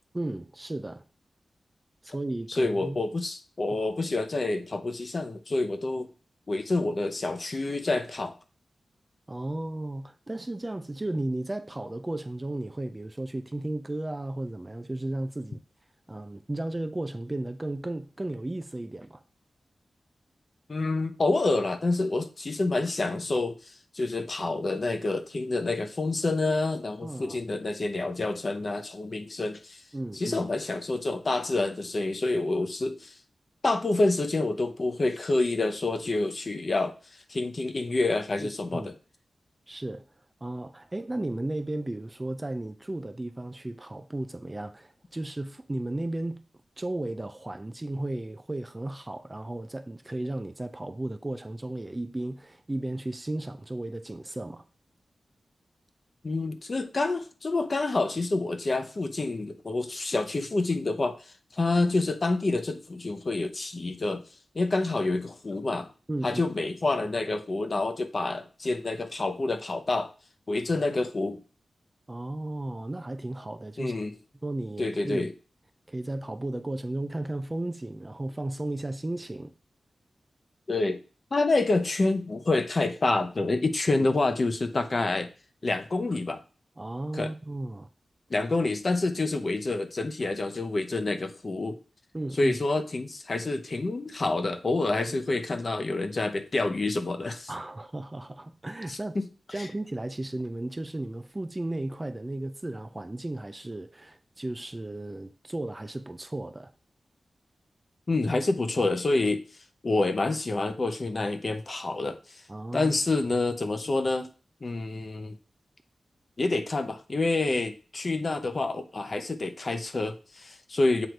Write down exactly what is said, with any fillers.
嗯，是的，所以可所以我能我不喜我不喜欢在跑步机上，所以我都围着我的小区在跑。哦，但是这样子，就是你你在跑的过程中，你会比如说去听听歌啊，或者怎么样，就是让自己，嗯，让这个过程变得更更更有意思一点嘛。嗯，偶尔啦，但是我其实蛮享受，就是跑的那个听的那个风声啊，然后附近哦，的那些鸟叫声啊、虫鸣声，其实我嗯嗯蛮享受这种大自然的声音，所以我是大部分时间我都不会刻意的说就去要听听音乐啊，还是什么嗯，的。是哦，哎，那你们那边，比如说在你住的地方去跑步怎么样？就是附你们那边周围的环境会会很好，然后在可以让你在跑步的过程中也一边一边去欣赏周围的景色嘛？嗯，这个刚这么刚好，其实我家附近，我小区附近的话，它就是当地的政府就会有起一个，因为刚好有一个湖嘛，它就嗯美化了那个湖，然后就把建那个跑步的跑道围着那个湖。哦，那还挺好的，就是嗯，说你对可以对对。可以在跑步的过程中看看风景，然后放松一下心情。对，它那个圈不会太大，可能一圈的话就是大概两公里吧，可哦，两公里，但是就是围着整体来讲就围着那个湖，所以嗯嗯，说挺还是挺好的，偶尔还是会看到有人在那边钓鱼什么的。那这样听起来，其实你们就是你们附近那一块的那个自然环境，还是就是做的还是不错的。嗯，还是不错的，所以我也蛮喜欢过去那一边跑的。但哦，是呢，怎么说呢？嗯，也得看吧，因为去那的话，啊，还是得开车，所以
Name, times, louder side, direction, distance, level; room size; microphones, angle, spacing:
voice 1, 0.1-1.0 2.0-3.0 9.3-15.6 16.1-19.2 27.0-27.4 29.9-30.5 38.4-38.9 39.7-40.1 40.4-46.4 46.8-54.6 66.1-66.4 72.1-74.0 74.4-75.3 75.9-79.5 86.8-87.9 92.1-92.6 97.5-99.2 99.5-106.7 112.5-112.9, right 1 dB, 20° right, 0.4 m, -34 dB
voice 2, 2.5-6.1 6.5-8.4 20.7-23.5 23.9-29.8 30.1-33.1 33.6-36.9 37.3-38.9 56.2-64.2 64.5-65.9 66.2-70.1 70.5-71.4 73.8-74.2 74.8-75.3 80.7-81.0 81.3-85.3 85.6-86.4 87.1-87.3 88.3-91.8 92.4-97.5 98.9-99.2 99.6-99.7 108.1-109.4 109.8-112.2 112.7-114.3 114.6-115.4 116.4-121.1, left 2 dB, 40° left, 0.7 m, -28 dB
7.8 x 2.6 x 4.6 m
wide cardioid pair, 130°, 0 cm